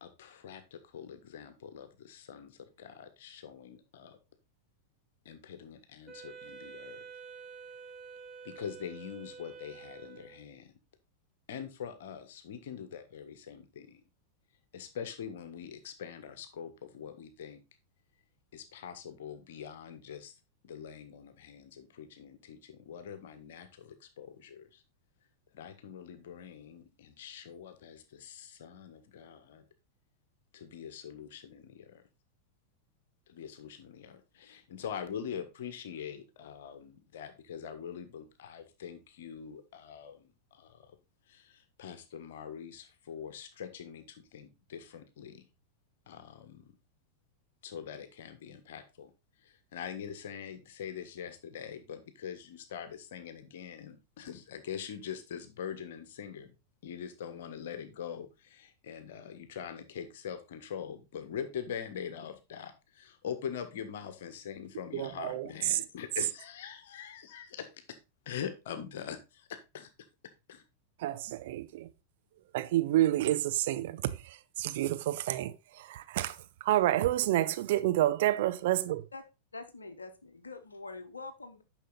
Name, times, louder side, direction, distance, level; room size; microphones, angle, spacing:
voice 1, 0.0-4.2 5.2-7.0 8.4-10.7 11.5-14.0 14.7-17.6 18.5-20.3 20.6-24.8 25.5-29.6 30.5-32.0 33.3-40.9 41.3-45.4 46.1-46.7 47.6-49.1 49.4-56.5 56.8-68.0 68.2-69.9 70.5-70.6, left 8 dB, 55° left, 1.5 m, -43 dB
Wind instrument woodwind instrument, 6.1-10.6, right 5 dB, 10° right, 2.0 m, -48 dB
voice 2, 64.9-65.8 71.0-71.9 72.5-79.1, right 14 dB, 55° right, 0.8 m, -29 dB
voice 3, 79.5-81.6, left 3 dB, 75° left, 1.0 m, -45 dB
10.0 x 6.2 x 4.0 m
figure-of-eight pair, 90°, 0 cm